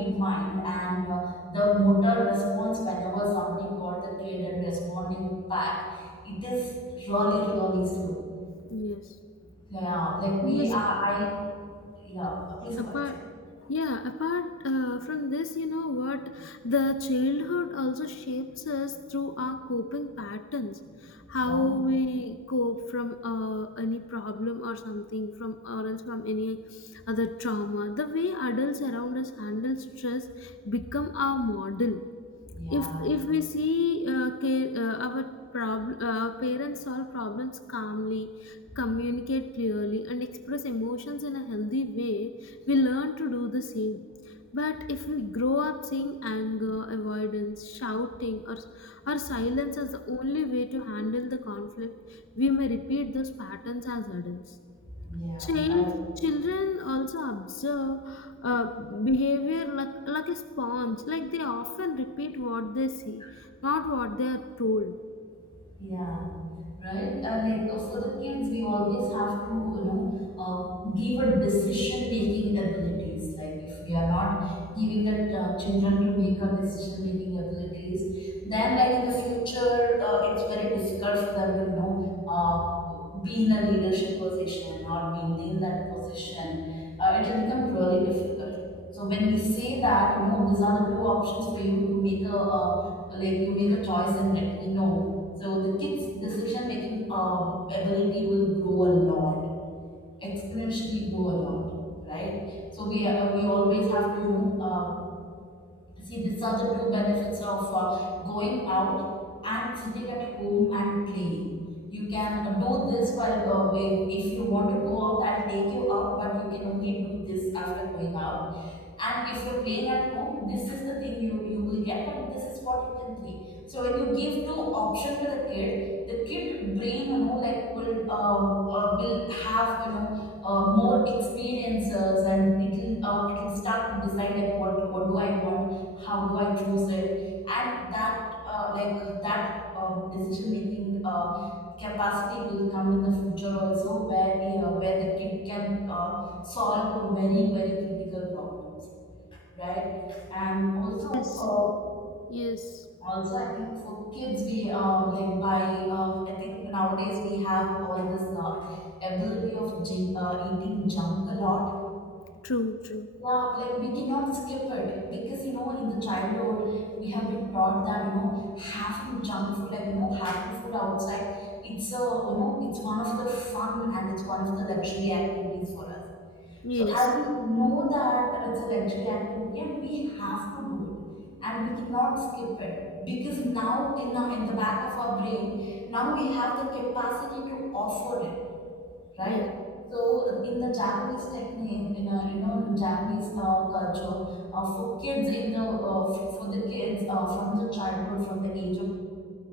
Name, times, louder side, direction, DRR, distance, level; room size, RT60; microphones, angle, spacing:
voice 1, 0.0-8.1 9.7-11.3 12.1-13.0 21.4-21.7 32.5-33.0 55.1-55.9 65.8-66.3 66.8-70.1 70.4-82.0 82.3-88.5 88.9-95.1 95.4-99.4 100.2-101.6 102.0-102.4 102.7-105.0 106.1-109.0 109.4-111.5 111.9-123.3 123.7-125.8 126.1-135.6 136.0-137.1 137.4-141.5 141.8-146.2 146.5-148.7 149.6-151.8 153.0-161.7 163.2-176.0 176.7-180.9 181.4-188.3 189.2-189.5 189.9-198.8, equal, 25° left, -3 dB, 7.8 m, -28 dB
voice 2, 8.7-9.2 10.4-10.7 12.8-13.2 13.6-32.1 32.7-54.6 55.4-65.0 151.1-151.4 152.3-152.9 162.4-163.1 176.6-177.0 189.2-189.5, left 2 dB, 70° left, 11 dB, 0.7 m, -30 dB
25.0 x 19.0 x 6.3 m, 2.2 s
head